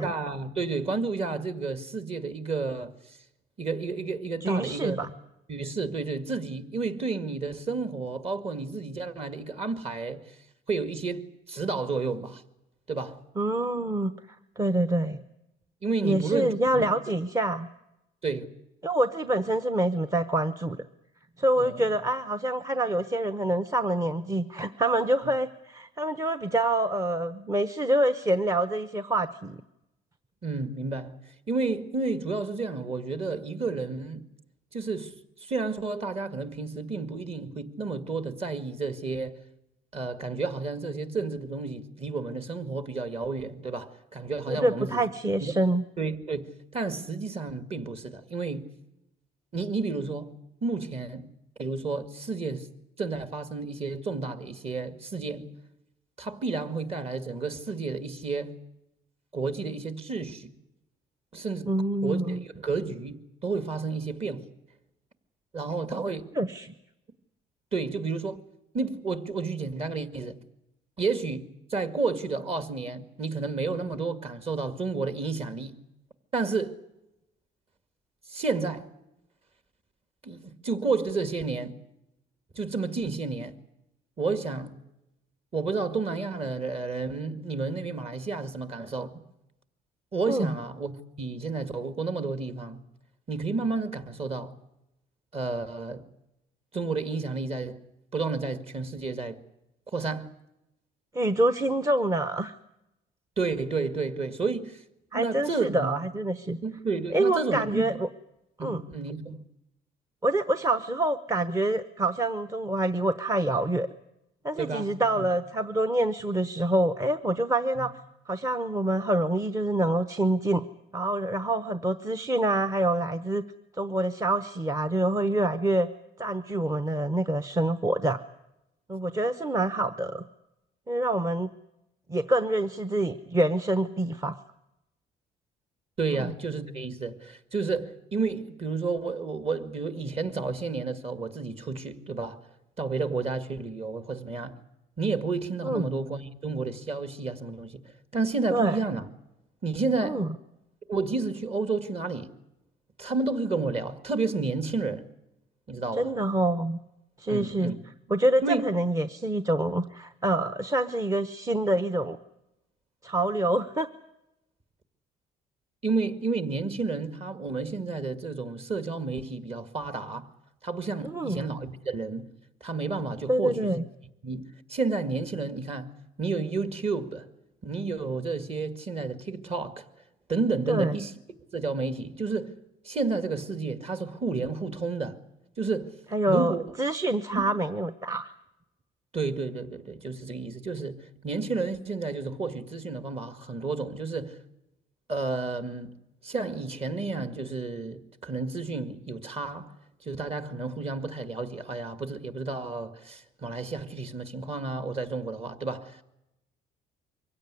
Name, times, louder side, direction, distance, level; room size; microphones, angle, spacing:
voice 1, 0.0-2.9 3.6-5.0 5.5-10.2 10.7-11.2 11.5-12.4 12.9-13.2 15.8-16.9 18.2-18.5 21.6-21.8 30.4-31.2 31.5-34.2 34.7-35.1 35.4-39.4 39.9-45.0 45.4-45.5 46.0-48.6 49.5-50.3 50.6-51.3 51.6-52.7 53.0-55.5 56.2-58.5 59.3-60.5 61.3-61.7 62.0-64.5 65.5-66.2 67.7-68.4 68.7-70.4 71.0-71.4 71.7-75.8 76.3-76.8 78.3-78.9 80.2-81.8 82.6-83.5 84.2-84.7 85.5-89.1 90.1-92.8 93.3-94.5 95.3-96.1 96.7-97.8 98.1-99.4 99.9-100.3 103.4-104.8 105.1-105.9 106.6-108.0 108.6-109.4 114.6-115.3 117.8-117.9 136.0-142.4 142.8-144.6 145.0-147.8 148.1-149.0 149.6-150.2 150.9-152.3 153.0-155.0 155.7-156.1 157.3-157.8 158.4-158.6 165.8-170.3 170.6-172.3 172.6-173.8 174.2-175.9 176.2-177.3 177.6-179.9 180.3-181.1 181.5-182.6 182.8-185.2 185.6-186.0 186.3-186.6 187.3-187.4 189.1-194.4 195.1-195.9 196.2-199.7 200.1-206.0, right 4 dB, 35° right, 2.1 m, -31 dB
voice 2, 4.4-5.1 13.4-14.1 14.6-15.2 16.0-17.7 18.8-20.8 21.4-29.5 44.5-45.8 61.7-62.4 66.3-66.7 90.3-90.5 101.1-102.6 105.1-106.6 107.1-108.1 108.6-108.8 110.2-113.9 114.4-117.9 118.3-120.6 120.9-123.4 123.8-125.9 126.2-128.2 128.9-130.2 130.9-131.5 132.1-134.3 136.1-136.3 145.6-145.8 148.5-148.8 150.0-150.3 155.9-156.8 157.2-157.7 158.1-162.2 163.0-163.9 171.0-171.5 173.3-173.8 180.7-181.0 186.1-188.3, right 1 dB, 20° right, 0.9 m, -26 dB
24.0 x 16.5 x 9.8 m
cardioid pair, 110°, 17 cm